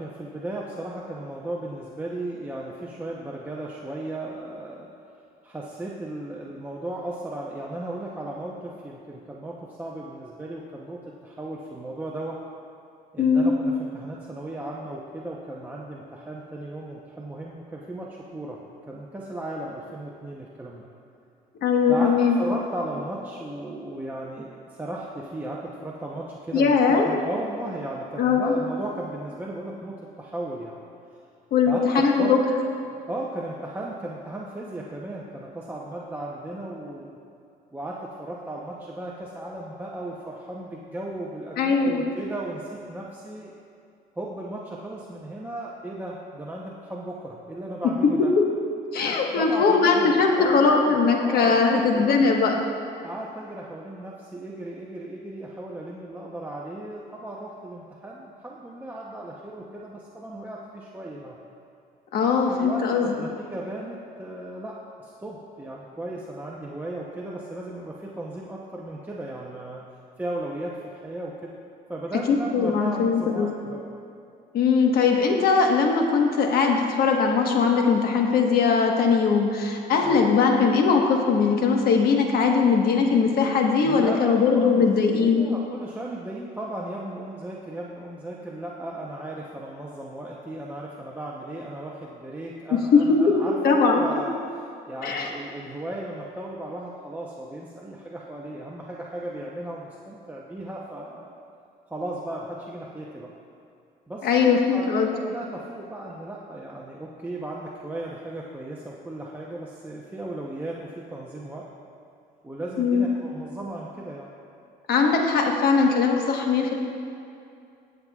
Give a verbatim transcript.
في البداية بصراحة كان الموضوع بالنسبة لي يعني فيه شوية برجلة شوية، حسيت الموضوع أثر على، يعني أنا هقول لك على موقف يمكن كان موقف صعب بالنسبة لي وكان نقطة تحول في الموضوع دوت. إن أنا كنا في امتحانات ثانوية عامة وكده، وكان عندي امتحان تاني يوم امتحان مهم، وكان في ماتش كورة، كان كأس العالم ألفين واتنين الكلام ده. أيوه فقعدت تمام. اتفرجت على الماتش و- ويعني سرحت فيه، قعدت اتفرجت على الماتش كده ياه! واسبوعين، اه والله يعني كان، لا آه. الموضوع كان بالنسبة لي بقول لك نقطة تحول يعني. فقعدت والامتحان اللي اتفرج، بُكرة. اه كان امتحان كان امتحان فيزياء كمان، كانت أصعب مادة عندنا و... وقعدت اتفرجت على الماتش بقى، كأس عالم بقى وفرحان بالجو وبالأجواء أيوه. وكده ونسيت نفسي. هوب الماتش خلص من هنا، ايه ده ده انا عندي امتحان بكرة، ايه اللي انا بعمله ده؟ طبعا مفهوم بقى إن ايه حاسة خلاص اه إنك اه هتتزنق بقى. قعدت اجري حوالين نفسي، اجري اجري اجري احاول الم اللي اقدر عليه. طبعا رحت الامتحان الحمد لله عدى على خير وكده، بس طبعا وقعت فيه شويه يعني. آه، بس فهمت وقت ما قصدك. النتيجه بانت آه لا ستوب، يعني كويس انا عندي هوايه وكده، بس لازم يبقى في تنظيم اكتر من كده يعني، ما في اولويات في الحياه وكده. فبدات أكيد لا ان طبعًا، انا فهمت انظم وقتي قصدك. بقى. إمم، طيب أنت لمّا كنت قاعد بتتفرّج على الماتش وعندك امتحان فيزيا تاني يوم، أهلك مم. بقى كان إيه موقفهم؟ يعني كانوا سايبينك عادي ومدّيينك المساحة دي والّا لأ، كانوا برضه كل متضايقين؟ شوية كل شوية متضايقين طبعًا، يا ابني قوم ذاكر، يا ابني قوم ذاكر، لأ أنا عارف أنا منظّم وقتي، أنا عارف أنا باعمل إيه، أنا واخد بريك، أنا أنا أنا عارف اللي طبعًا. هو يعني ال الهواية لمّا بتغلب على الواحد خلاص هو بينسى أي حاجة حواليه، أهم حاجة حاجة بيعملها ومستمتع بيها، فخلاص بقى ما حدش ييجي ناحيتي بقى. بس أيوه خلاص فهمت بعد كده قصدك. بدأت أفوق بقى إن لأ، يعني أوكي يبقى عندك هواية دي حاجة كويسة وكل حاجة، بس في أولويات وفي تنظيم وقت، ولازم الدنيا إمم، تبقى منظمة عن كده يعني. عندك حق فعلًا كلامك صح مية في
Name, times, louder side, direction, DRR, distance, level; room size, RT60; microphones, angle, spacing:
voice 1, 0.0-4.9 5.4-12.4 13.1-18.6 18.9-20.9 21.9-26.8 27.0-30.8 31.7-32.4 33.1-37.2 37.7-43.5 44.2-48.3 49.4-52.2 53.0-61.4 62.2-69.8 70.2-71.5 71.9-73.8 80.0-80.3 83.8-84.9 85.2-101.3 101.9-103.3 104.1-111.7 112.4-114.3, right 1 dB, 10° right, -4 dB, 0.8 m, -36 dB
voice 2, 13.2-13.5 21.6-22.4 26.5-27.1 28.2-28.5 31.5-32.4 41.6-42.0 48.9-52.5 62.1-63.1 72.3-73.5 74.5-85.5 92.7-93.3 93.6-94.0 95.0-95.3 104.2-105.1 112.8-113.1 114.9-116.7, left 5 dB, 65° left, 2 dB, 1.3 m, -20 dB
21.5 x 7.4 x 2.4 m, 2.5 s
cardioid pair, 110°, 17 cm